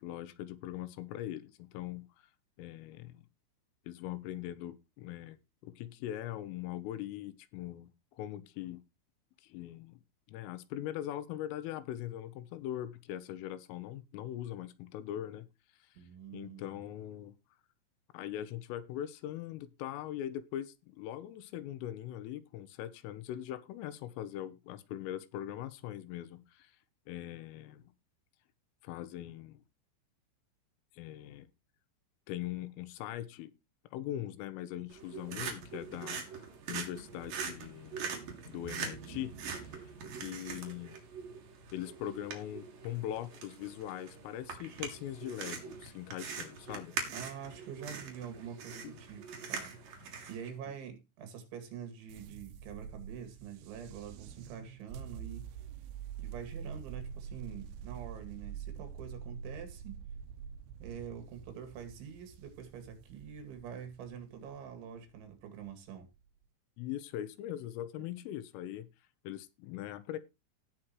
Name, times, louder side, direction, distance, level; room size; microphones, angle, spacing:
voice 1, 0.0-2.1 2.6-3.2 3.9-5.4 5.6-8.8 9.4-10.0 10.3-15.5 15.8-15.9 16.3-17.3 18.1-26.7 27.1-27.9 28.8-29.6 30.9-31.5 32.3-33.5 33.9-38.1 38.5-39.3 39.6-39.8 40.2-41.0 41.7-46.9 48.8-49.0 66.8-68.9 69.3-70.2, left 12 dB, 80° left, 3.4 m, -41 dB
voice 2, 16.0-16.9 47.1-49.8 50.3-55.5 56.2-60.0 60.8-66.1, right 8 dB, 70° right, 4.4 m, -46 dB
sound 1, 34.9-50.5, right 6 dB, 50° right, 3.5 m, -43 dB
sound 2, 52.1-66.3, right 8 dB, 85° right, 2.3 m, -46 dB
17.5 x 6.3 x 3.0 m
omnidirectional pair, 5.8 m